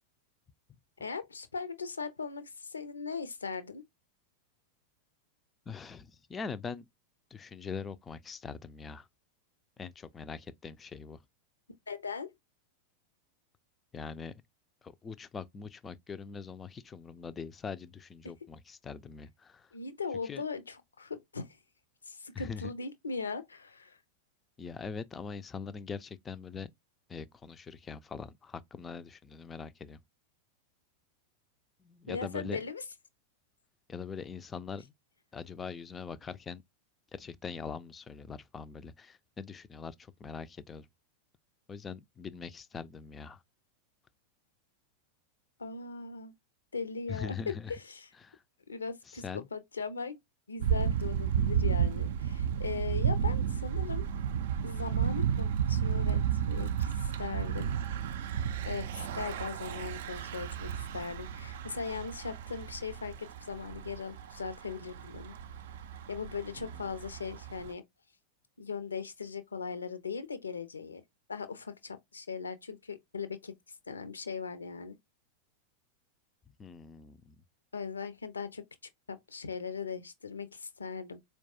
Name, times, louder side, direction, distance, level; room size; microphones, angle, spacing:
voice 1, 1.0-3.8 11.9-12.3 19.7-21.5 22.1-24.0 32.1-32.8 45.6-46.3 46.7-48.1 48.7-50.2 50.5-54.0 54.6-57.7 58.6-65.3 66.1-67.8 68.6-71.0 71.3-75.0 77.7-78.7 79.1-81.2, left 5 dB, 75° left, 0.6 m, -39 dB
voice 2, 5.7-6.9 7.3-9.1 9.8-11.2 13.9-14.3 14.8-19.7 20.2-20.4 22.3-22.7 24.6-26.7 27.1-30.0 31.8-32.6 33.9-34.9 35.3-36.6 37.1-40.9 41.7-43.4 47.1-47.7 48.2-48.4 49.1-49.5 66.5-66.9 76.6-77.4, left 5 dB, 20° left, 0.4 m, -42 dB
Thunder / Bicycle, 50.6-67.7, right 8 dB, 55° right, 0.4 m, -32 dB
4.4 x 2.2 x 2.7 m
figure-of-eight pair, 90°, 0 cm